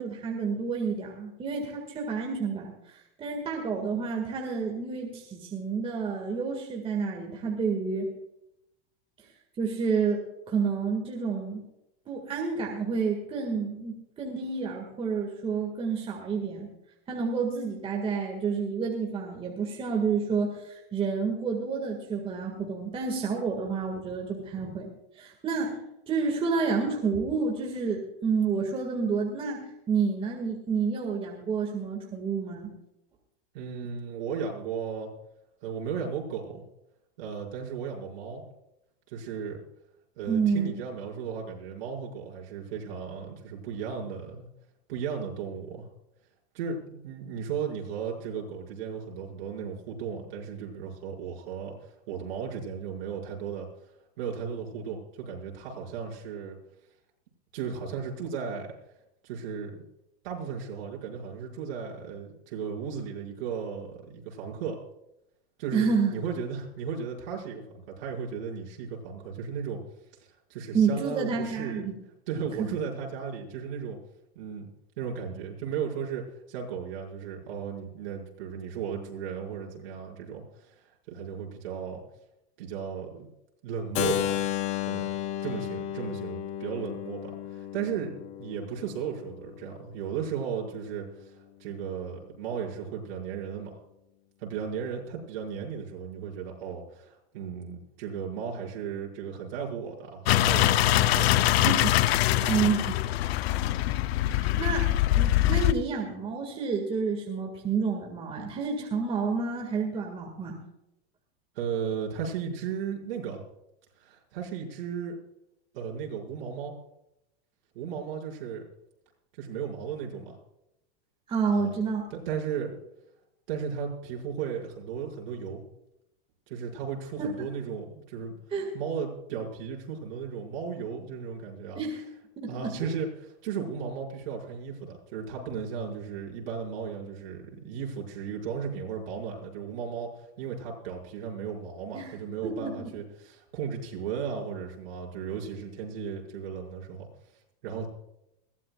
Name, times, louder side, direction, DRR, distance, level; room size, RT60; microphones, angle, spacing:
voice 1, 0.0-8.1 9.6-10.2 10.5-11.6 12.1-16.7 17.1-24.9 25.2-25.8 26.1-32.7 40.3-40.7 65.7-66.1 70.7-72.0 72.6-72.7 101.6-102.0 102.5-103.0 104.3-110.6 121.3-122.0 127.2-127.5 128.5-128.7 131.8-132.0 132.4-132.7 141.9-142.1 142.4-142.9, right 5 dB, 15° right, 0 dB, 1.9 m, -29 dB
voice 2, 33.5-35.1 35.6-36.6 37.2-38.4 39.1-39.6 40.2-44.5 44.9-45.9 46.5-53.7 54.2-56.6 57.5-58.7 59.2-59.8 60.2-64.8 65.6-69.8 70.5-71.8 72.3-74.0 74.4-74.7 75.0-82.0 82.6-83.3 83.6-84.5 84.8-85.1 85.4-93.7 94.4-101.5 102.4-102.9 104.3-104.5 111.5-113.4 114.0-115.2 115.7-116.7 117.7-118.6 119.4-120.4 121.4-121.7 122.1-122.8 123.5-125.6 126.5-128.3 128.7-131.8 132.5-147.1 147.6-147.9, right 7 dB, 60° right, -3 dB, 5.7 m, -35 dB
Keyboard (musical), 83.9-89.8, left 11 dB, 20° left, 0.5 m, -33 dB
sound 1, 100.3-105.7, left 14 dB, 70° left, 0.7 m, -23 dB
21.5 x 17.0 x 2.4 m, 0.85 s
supercardioid pair, 165°, 32 cm